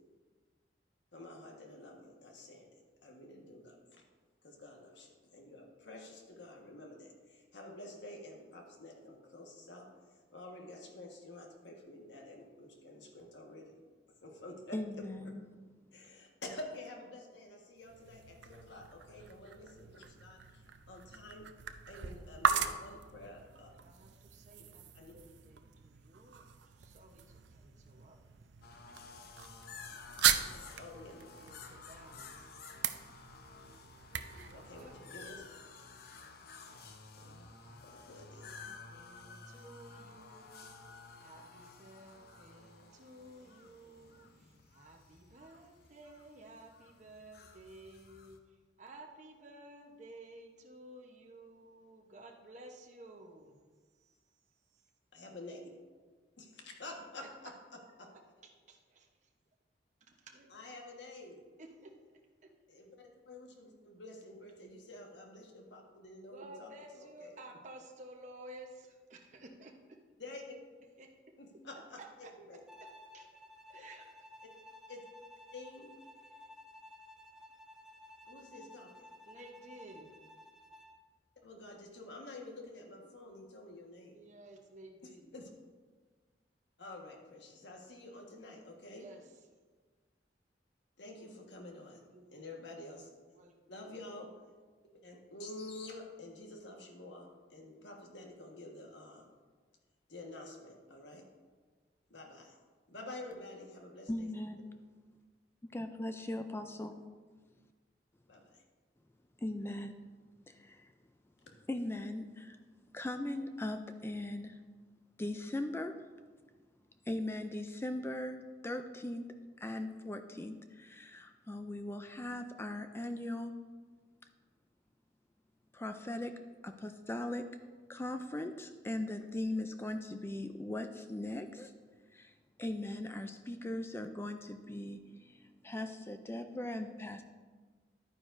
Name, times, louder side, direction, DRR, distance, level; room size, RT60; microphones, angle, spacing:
voice 1, 1.1-2.7 3.0-4.0 4.4-9.9 10.3-13.8 14.2-15.0 15.9-21.5 21.9-23.7 24.9-25.1 30.7-31.2 34.5-35.4 37.1-37.5 37.8-38.5 55.1-55.6 56.4-57.5 58.0-58.1 60.5-61.4 62.7-67.3 70.2-70.4 71.4-72.0 72.5-72.6 73.7-73.8 74.9-75.0 75.5-75.9 78.3-79.1 81.4-84.2 85.0-85.5 86.8-89.1 91.0-92.0 92.3-93.1 93.7-94.3 95.0-99.2 100.1-101.2 102.1-102.5 102.9-104.3 108.3-108.6, left 2 dB, 80° left, 1 dB, 1.5 m, -49 dB
voice 2, 14.7-15.4 104.1-104.6 105.7-106.9 109.4-109.9 110.5-110.9 111.7-112.6 112.9-114.6 115.2-115.9 117.1-119.3 119.6-123.5 125.7-126.3 126.6-127.5 127.9-131.7 132.1-132.3 132.6-137.2, left 1 dB, 15° left, 8 dB, 0.4 m, -39 dB
sound 1, 17.8-35.6, right 8 dB, 75° right, 0.5 m, -39 dB
voice 3, 23.8-28.2 29.9-30.8 31.4-32.4 34.1-35.4 37.6-38.1 38.4-40.7 41.2-53.6 53.9-54.4 54.7-54.8 57.2-57.3 58.7-59.3 60.0-60.5 61.6-61.9 62.4-62.5 66.3-69.7 71.0-71.1 72.0-72.1 73.1-73.3 73.7-74.1 76.2-76.3 79.3-80.1 83.8-85.3 89.0-89.2 92.1-92.4 93.3-93.7, right 1 dB, 40° right, 1 dB, 0.9 m, -54 dB
sound 2, 28.6-48.4, left 4 dB, 60° left, 0.7 m, -53 dB
Bowed string instrument, 72.7-81.0, left 1 dB, ahead, 0.8 m, -55 dB
11.0 x 9.4 x 2.6 m, 1.4 s
head